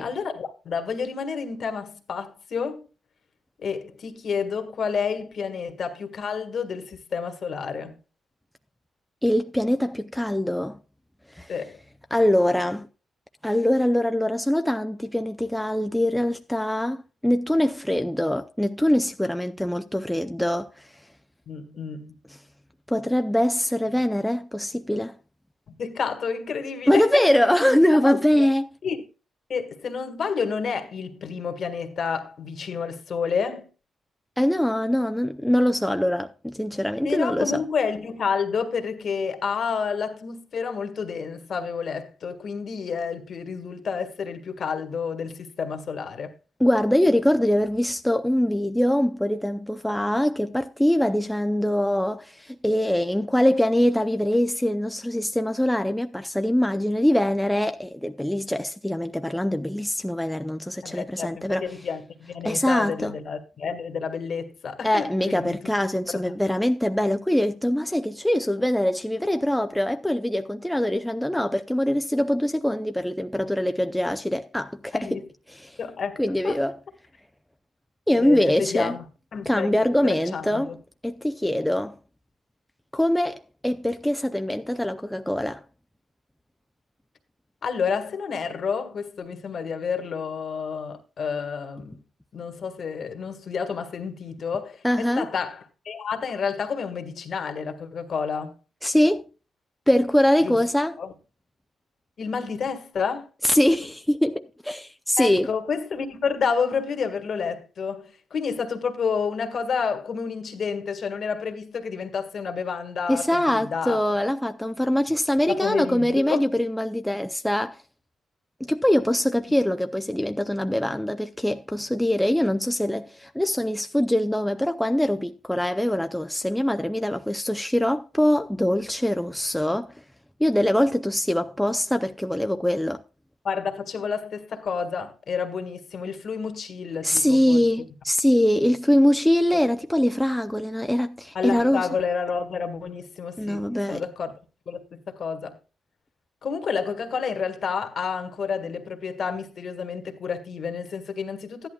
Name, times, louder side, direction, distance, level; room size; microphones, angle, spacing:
voice 1, 0.0-2.9 3.6-8.0 11.5-11.8 21.5-22.1 25.7-27.3 28.0-28.5 28.8-29.0 29.5-33.7 37.0-46.3 60.8-65.7 66.1-66.3 74.9-75.3 75.8-76.6 78.1-79.0 79.3-80.8 87.6-92.0 92.3-98.6 100.4-100.6 101.0-101.1 102.2-103.3 105.2-114.0 115.5-116.5 119.5-119.6 133.4-137.6 141.3-143.6 143.9-144.3 144.7-145.6 146.4-151.7, left 6 dB, 50° left, 1.7 m, -30 dB
voice 2, 9.2-10.8 11.4-11.5 12.1-12.9 13.4-20.7 22.9-25.1 26.9-28.7 34.4-37.6 46.6-61.7 62.4-63.1 64.8-75.2 75.7-75.8 76.2-76.7 78.1-79.0 79.5-80.7 81.0-81.9 82.9-85.6 94.8-95.3 98.8-99.2 99.9-100.9 103.4-105.5 113.1-117.8 118.7-129.9 130.4-133.0 137.0-141.9 143.4-144.0, left 1 dB, 5° left, 0.5 m, -23 dB
14.5 x 11.0 x 2.2 m
cardioid pair, 140°, 0 cm